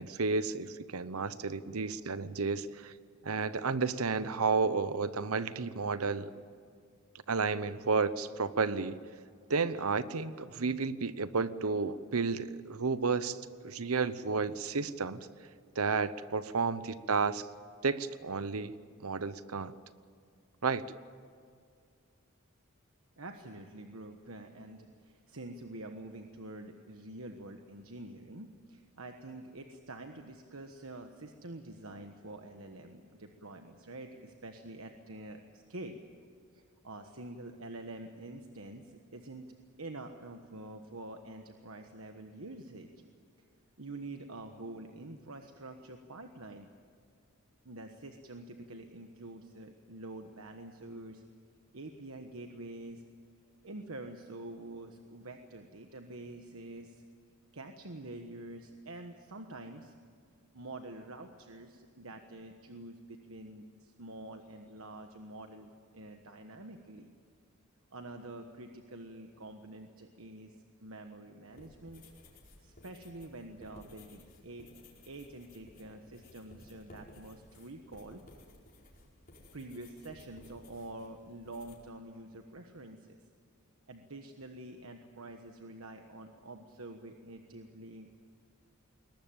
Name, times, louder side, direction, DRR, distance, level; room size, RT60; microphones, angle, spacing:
voice 1, 0.0-2.9 3.2-6.3 7.3-9.0 9.5-15.2 15.7-17.5 17.8-18.7 19.0-19.8 20.6-20.8, right 4 dB, 90° right, 14 dB, 0.9 m, -32 dB
voice 2, 23.2-36.0 36.5-39.5 39.8-42.9 43.8-46.7 47.6-51.2 51.7-53.0 53.6-57.0 57.5-59.9 60.5-67.1 67.9-72.0 72.6-74.7 75.0-78.2 79.5-83.2 83.9-88.1, right 2 dB, 70° right, 5 dB, 1.3 m, -47 dB
sound 1, 71.5-81.8, left 1 dB, 40° left, 4.8 m, -57 dB
22.0 x 19.5 x 8.9 m, 2.2 s
head